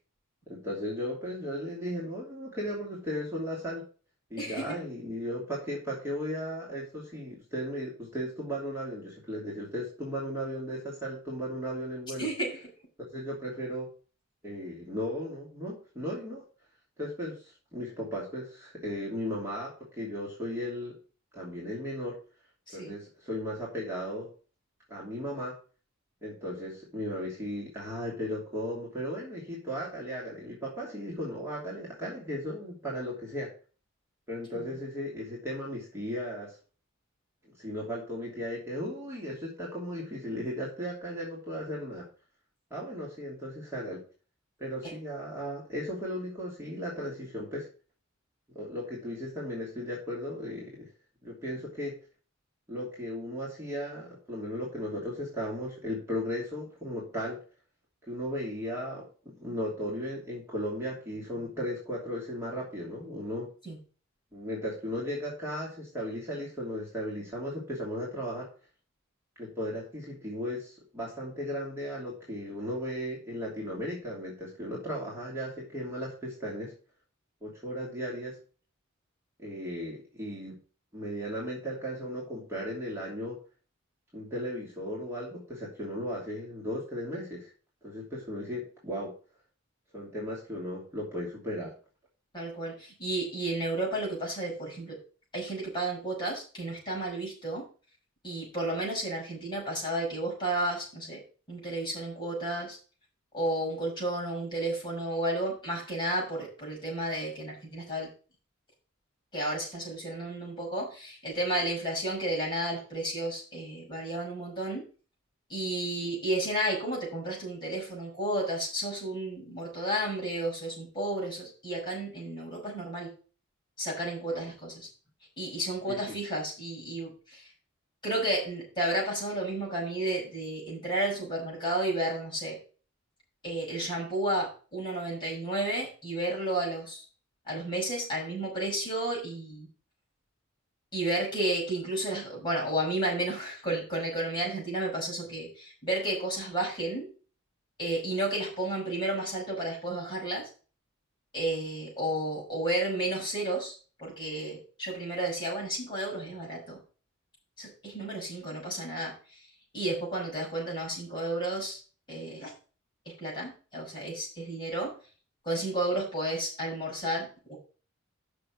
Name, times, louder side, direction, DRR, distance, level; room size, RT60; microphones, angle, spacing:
voice 1, 0.5-3.8 4.3-12.3 13.0-13.9 14.4-16.4 17.0-20.9 21.3-22.2 22.7-24.3 24.9-25.6 26.2-33.5 34.3-36.6 37.6-42.1 42.7-44.0 44.6-47.7 48.5-50.9 51.2-52.0 52.7-57.4 58.1-63.5 64.3-68.5 69.4-76.7 77.4-78.4 79.4-80.6 80.9-83.4 84.1-87.5 87.8-89.1 89.9-91.7 124.3-124.4 125.9-126.2, equal, 15° right, -5 dB, 2.9 m, -36 dB
voice 2, 4.4-4.7 12.2-12.5 22.7-23.0 34.5-34.8 44.8-44.9 63.6-63.8 92.3-95.0 95.3-97.6 98.2-101.2 101.5-102.8 103.3-108.1 109.3-114.8 115.5-123.1 123.8-124.9 125.4-127.5 128.0-132.6 133.4-137.0 137.5-139.7 140.9-147.1 147.8-150.5 151.3-156.8 157.6-159.4 159.7-161.8 162.1-162.5 163.2-164.9 165.4-167.6, right 1 dB, 25° left, -3 dB, 5.9 m, -32 dB
6.7 x 6.4 x 7.2 m, 0.37 s
head